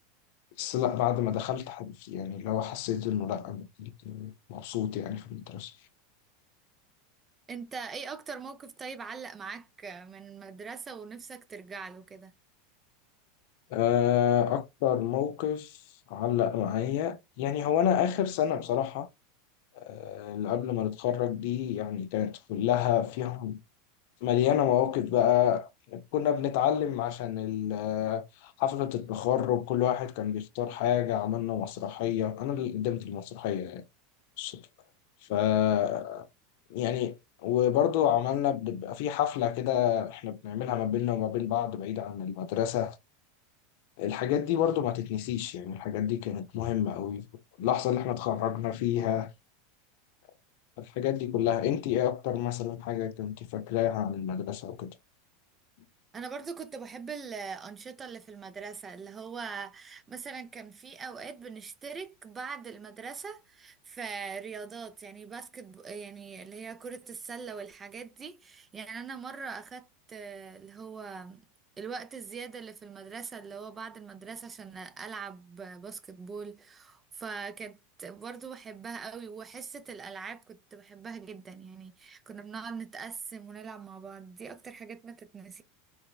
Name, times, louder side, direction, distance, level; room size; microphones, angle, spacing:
voice 1, 0.6-5.7 13.7-15.7 16.1-19.1 19.8-23.6 24.2-33.8 34.4-34.6 35.3-36.3 36.7-37.2 37.4-43.0 44.0-47.3 47.6-49.3 50.8-54.9, left 10 dB, 65° left, 0.4 m, -29 dB
voice 2, 7.5-12.3 56.1-71.4 71.8-85.6, right 5 dB, 25° right, 0.5 m, -42 dB
4.0 x 2.0 x 2.2 m
hypercardioid pair, 110°, 0 cm